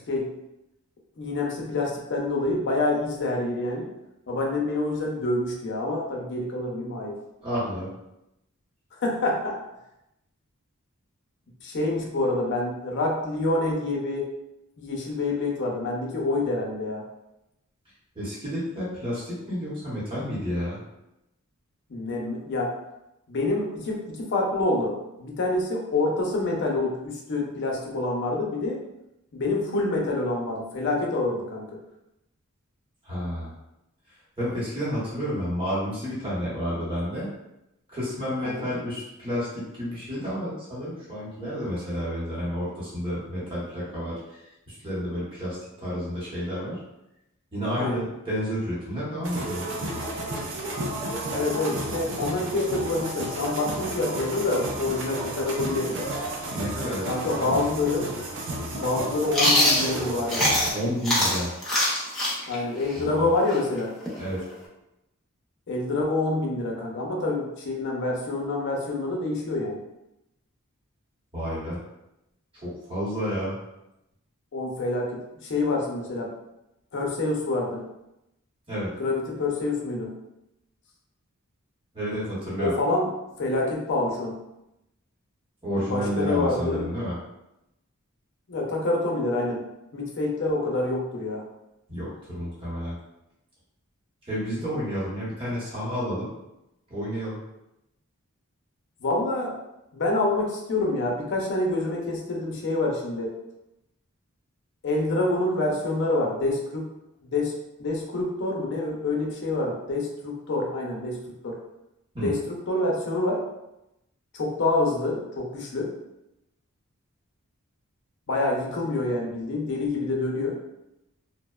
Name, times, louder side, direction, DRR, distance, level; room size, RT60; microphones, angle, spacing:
voice 1, 1.2-3.9 4.3-7.2 8.9-9.6 11.6-14.3 14.8-17.0 21.9-22.7 23.3-28.8 29.3-31.7 38.4-38.6 47.8-48.0 51.3-56.0 57.0-58.2 58.7-60.6 62.5-63.9 65.7-69.8 74.5-76.3 76.9-77.8 79.0-80.1 82.6-83.1 83.4-84.4 85.9-86.9 88.5-89.6 89.9-91.4 99.0-99.6 99.9-103.3 104.8-106.9 107.2-111.6 112.2-113.4 114.3-115.9 118.3-120.5, left 2 dB, 55° left, -1 dB, 0.5 m, -27 dB
voice 2, 7.4-7.9 18.2-20.8 33.0-33.5 34.4-37.3 37.9-44.4 44.7-46.8 47.5-49.7 56.5-57.6 60.7-61.5 63.0-63.3 64.2-64.4 71.3-71.8 72.5-73.6 78.7-78.9 81.9-82.7 85.6-87.1 91.9-92.9 94.3-96.3 96.9-97.4 112.1-112.4, equal, 25° right, -9 dB, 0.8 m, -30 dB
sound 1, 49.2-60.7, right 1 dB, 60° right, 0.5 m, -32 dB
Chewing mastication, 59.3-60.8 61.0-64.7, left 1 dB, ahead, 0.5 m, -23 dB
2.7 x 2.0 x 2.2 m, 0.89 s
head